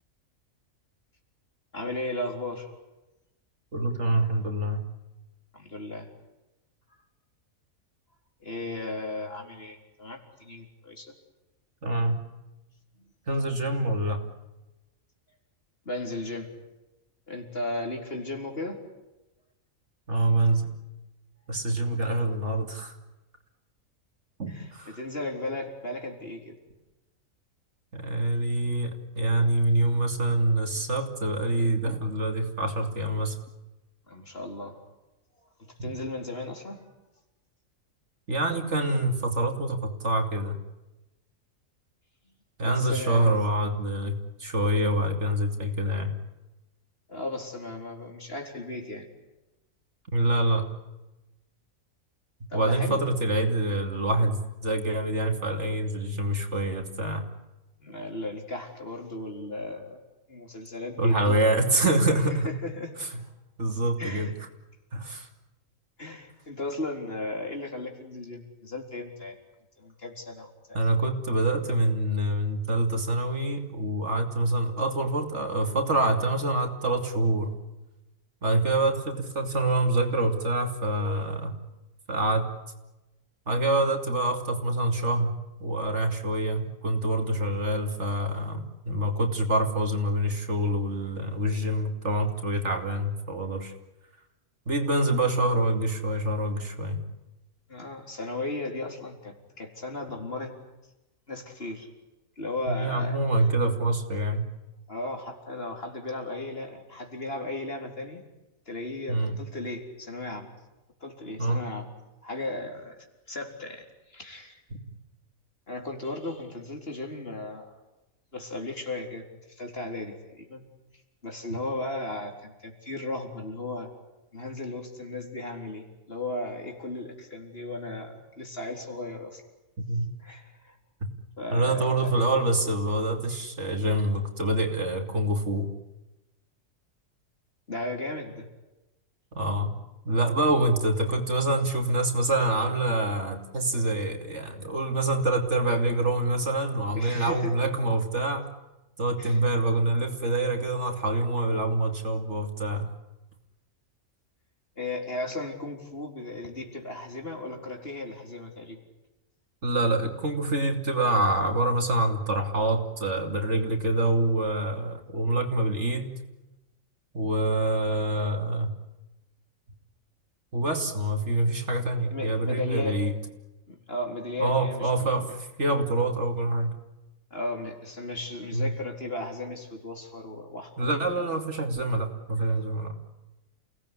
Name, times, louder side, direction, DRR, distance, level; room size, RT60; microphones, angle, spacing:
voice 1, 1.7-2.7 5.5-6.1 8.4-11.1 13.0-13.1 15.9-16.5 17.3-18.8 24.5-24.7 25.0-26.6 34.1-34.8 35.6-36.8 42.6-43.4 47.1-49.1 52.5-53.2 57.8-60.0 60.3-61.4 62.1-62.9 64.0-64.3 66.0-69.3 69.8-70.8 97.7-100.5 101.3-101.9 102.4-103.2 104.9-108.2 108.7-110.5 111.0-111.9 112.2-114.6 115.7-117.7 118.3-119.3 119.6-120.6 121.2-123.9 124.3-129.4 130.2-130.7 131.4-132.1 137.7-138.4 146.9-147.5 149.2-149.4 154.8-158.8 172.1-173.0 173.7-175.3 177.3-180.9, left 2 dB, 45° left, 3 dB, 4.3 m, -35 dB
voice 2, 3.7-4.8 11.8-12.2 13.3-14.2 20.1-20.7 21.5-22.9 24.4-25.0 27.9-33.4 35.8-35.9 38.3-40.6 42.6-46.1 50.1-50.7 52.5-57.2 61.0-62.5 63.0-63.1 63.6-64.3 64.9-65.3 70.7-77.5 78.4-81.6 82.1-82.5 83.5-93.7 94.7-97.0 102.7-104.5 109.1-109.4 111.4-111.6 129.9-130.1 131.5-135.7 139.3-139.7 140.0-148.5 149.0-152.9 159.6-166.1 167.1-168.7 170.5-173.1 174.4-176.8 178.5-178.7 180.8-182.9, right 1 dB, 55° right, 5 dB, 3.0 m, -26 dB
29.5 x 18.5 x 9.9 m, 1.0 s
omnidirectional pair, 1.4 m